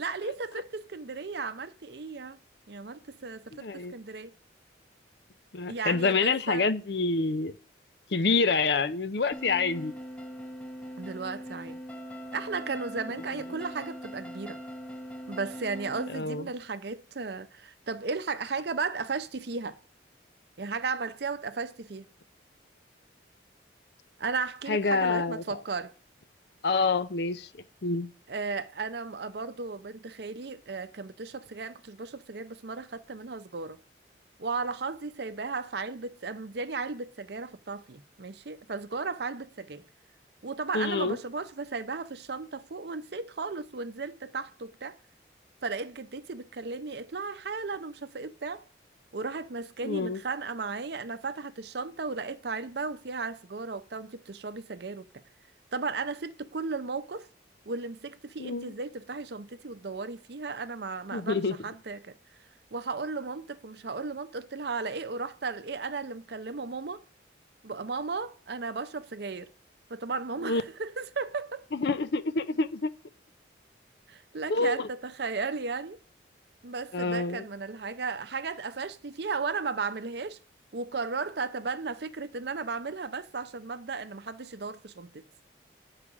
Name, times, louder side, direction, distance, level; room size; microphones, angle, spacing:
voice 1, 0.0-2.4 2.7-4.3 5.7-6.7 11.0-11.8 12.3-14.6 15.3-19.8 20.6-22.1 24.2-25.9 28.3-33.8 34.4-39.9 40.4-45.0 45.6-48.6 49.1-55.1 55.7-57.3 57.7-62.2 62.7-67.0 67.6-69.5 69.9-71.6 74.1-76.0 76.6-80.4 80.7-85.2, right 4 dB, 60° right, 0.6 m, -35 dB
voice 2, 3.5-3.9 5.5-7.6 8.1-9.9 16.1-16.5 24.7-25.6 26.6-27.5 27.8-28.1 40.7-41.2 49.8-50.2 58.4-58.7 61.1-61.6 70.4-70.6 71.7-72.9 74.5-74.9 76.9-77.4, left 4 dB, 60° left, 0.6 m, -27 dB
sound 1, 9.3-16.2, equal, 5° left, 0.9 m, -41 dB
10.0 x 4.9 x 6.0 m
head